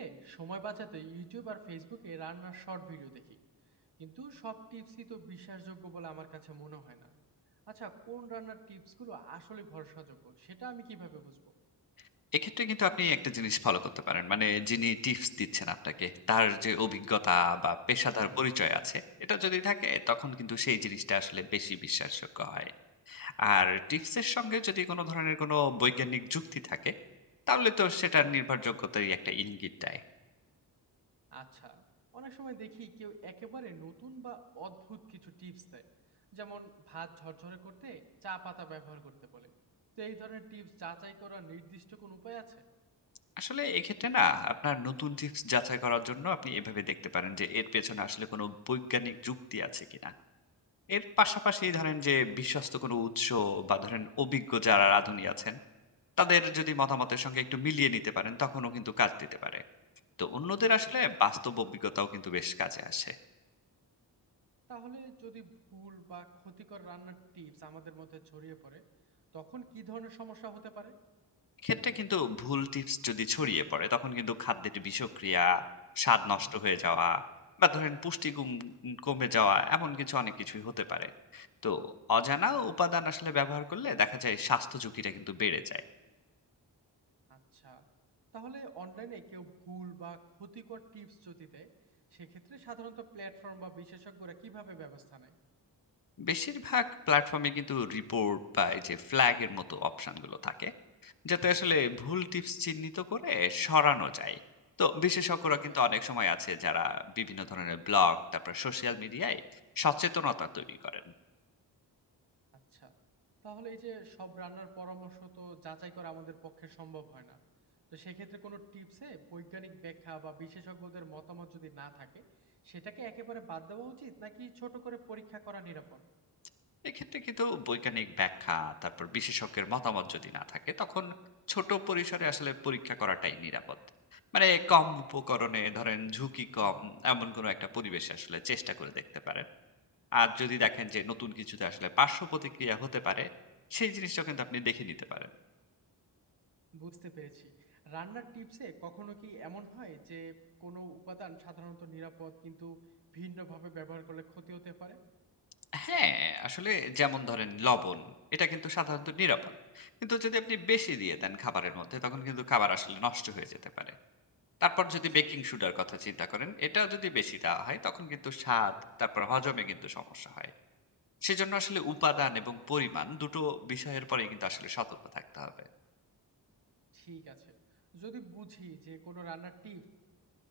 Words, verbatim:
সময় বাঁচাতে ইউটিউব আর ফেসবুকে রান্নার শর্ট ভিডিও দেখি, কিন্তু সব টিপসই তো বিশ্বাসযোগ্য বলে আমার কাছে মনে হয় না। আচ্ছা, কোন রান্নার টিপসগুলো আসলে ভরসাযোগ্য সেটা আমি কিভাবে বুঝবো? এক্ষেত্রে কিন্তু আপনি একটা জিনিস ফলো করতে পারেন। মানে যিনি টিপস দিচ্ছেন আপনাকে, তার যে অভিজ্ঞতা বা পেশাদার পরিচয় আছে, এটা যদি থাকে তখন কিন্তু সেই জিনিসটা আসলে বেশি বিশ্বাসযোগ্য হয়। আর টিপসের সঙ্গে যদি কোন ধরনের কোন বৈজ্ঞানিক যুক্তি থাকে, তাহলে তো সেটার নির্ভরযোগ্যতারই একটা ইঙ্গিত দেয়। আচ্ছা, অনেক সময় দেখি কেউ একেবারে নতুন বা অদ্ভুত কিছু টিপস দেয়, যেমন ভাত ঝরঝরে করতে চা পাতা ব্যবহার করতে বলে। তো এই ধরনের টিপস যাচাই করার নির্দিষ্ট কোন উপায় আছে? আসলে এক্ষেত্রে না আপনার নতুন টিপস যাচাই করার জন্য আপনি এভাবে দেখতে পারেন যে এর পেছনে আসলে কোন বৈজ্ঞানিক যুক্তি আছে কিনা। এর পাশাপাশি ধরেন যে বিশ্বস্ত কোনো উৎস বা ধরেন অভিজ্ঞ যারা রাঁধুনি আছেন, তাদের যদি মতামতের সঙ্গে একটু মিলিয়ে নিতে পারেন, তখনও কিন্তু কাজ দিতে পারে। তো অন্যদের আসলে বাস্তব অভিজ্ঞতাও কিন্তু বেশ কাজে আসে। তাহলে যদি ভুল বা ক্ষতিকর রান্নার টিপস আমাদের মধ্যে ছড়িয়ে পড়ে, তখন কি ধরনের সমস্যা হতে পারে? ক্ষেত্রে কিন্তু ভুল টিপস যদি ছড়িয়ে পড়ে, তখন কিন্তু খাদ্যের বিষক্রিয়া, স্বাদ নষ্ট হয়ে যাওয়া বা ধরেন পুষ্টি গুম কমে যাওয়া এমন কিছু অনেক কিছুই হতে পারে। তো অজানা উপাদান আসলে ব্যবহার করলে দেখা যায় স্বাস্থ্য ঝুঁকিটা কিন্তু বেড়ে যায়। আচ্ছা, তাহলে অনলাইনে কেউ ভুল বা ক্ষতিকর টিপস যদি দেয়, সেক্ষেত্রে সাধারণত প্ল্যাটফর্ম বা বিশেষজ্ঞরা কিভাবে ব্যবস্থা নেয়? বেশিরভাগ প্ল্যাটফর্মে কিন্তু রিপোর্ট বা এই যে ফ্ল্যাগ এর মতো অপশন গুলো থাকে, যাতে আসলে ভুল টিপস চিহ্নিত করে সরানো যায়। তো বিশেষজ্ঞরা কিন্তু অনেক সময় আছে যারা বিভিন্ন ধরনের ব্লগ, তারপর সোশ্যাল মিডিয়ায় সচেতনতা তৈরি করেন। আচ্ছা, তাহলে এই যে সব রান্নার পরামর্শ তো যাচাই করা আমাদের পক্ষে সম্ভব হয় না। তো সেক্ষেত্রে কোনো টিপসে বৈজ্ঞানিক ব্যাখ্যা বা বিশেষজ্ঞদের মতামত যদি না থাকে, সেটাকে একেবারে বাদ দেওয়া উচিত নাকি ছোট করে পরীক্ষা করা নিরাপদ? এক্ষেত্রে কিন্তু বৈজ্ঞানিক ব্যাখ্যা, তারপর বিশেষজ্ঞের মতামত যদি না থাকে, তখন ছোট পরিসরে আসলে পরীক্ষা করাটাই নিরাপদ। মানে কম উপকরণে ধরেন ঝুঁকি কম এমন কোনো একটা পরিবেশে আসলে চেষ্টা করে দেখতে পারেন। আর যদি দেখেন যে নতুন কিছুতে আসলে পার্শ্ব প্রতিক্রিয়া হতে পারে, সেই জিনিসটা কিন্তু আপনি দেখে নিতে পারেন। বুঝতে পেরেছি। রান্নার টিপসে কখনো কি এমন হয় যে কোনো উপাদান সাধারণত নিরাপদ কিন্তু ভিন্নভাবে ব্যবহার করলে ক্ষতি হতে পারে? হ্যাঁ, আসলে যেমন ধরেন লবণ, এটা কিন্তু সাধারণত নিরাপদ। কিন্তু যদি আপনি বেশি দিয়ে দেন খাবারের মধ্যে, তখন কিন্তু খাবার আসলে নষ্ট হয়ে যেতে পারে। তারপর যদি আচ্ছা, বেকিং সোডার কথা চিন্তা করেন, এটা যদি বেশি দেওয়া হয়, তখন কিন্তু স্বাদ, তারপর হজমে কিন্তু সমস্যা হয়। সেজন্য আসলে উপাদান এবং পরিমাণ দুটো বিষয়ের পরে কিন্তু আসলে সতর্ক থাকতে হবে। ঠিক আছে। যদি বুঝি যে কোনো রান্নার টিপস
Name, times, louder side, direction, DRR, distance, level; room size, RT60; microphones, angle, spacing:
voice 1, 0.0-3.4 4.0-7.1 7.7-11.5 18.2-18.4 31.3-31.8 32.1-35.8 36.3-39.5 40.0-42.6 64.7-68.8 69.3-70.9 76.3-76.6 87.3-87.8 88.3-91.7 92.1-95.4 105.7-105.8 112.7-112.9 113.4-117.4 117.9-122.2 122.6-126.0 136.6-136.9 146.7-152.8 153.1-155.0 164.9-165.0 176.9-177.5 177.9-179.9, right 5 dB, 65° right, 7 dB, 1.4 m, -46 dB
voice 2, 12.3-13.8 14.1-22.7 23.1-26.9 27.5-30.0 43.4-50.1 50.9-55.6 56.2-59.6 60.2-63.2 71.6-75.6 76.0-77.2 77.6-85.8 96.2-100.7 101.0-104.4 104.8-109.4 109.8-111.0 126.8-131.1 131.5-133.6 134.1-138.9 139.3-139.5 140.1-143.3 143.7-145.3 155.7-159.4 159.7-163.9 164.6-168.7 169.0-170.5 171.2-174.9 175.1-175.5, left 5 dB, 50° left, 11 dB, 0.9 m, -31 dB
24.5 x 22.0 x 2.7 m, 1.3 s
cardioid pair, 50°, 43 cm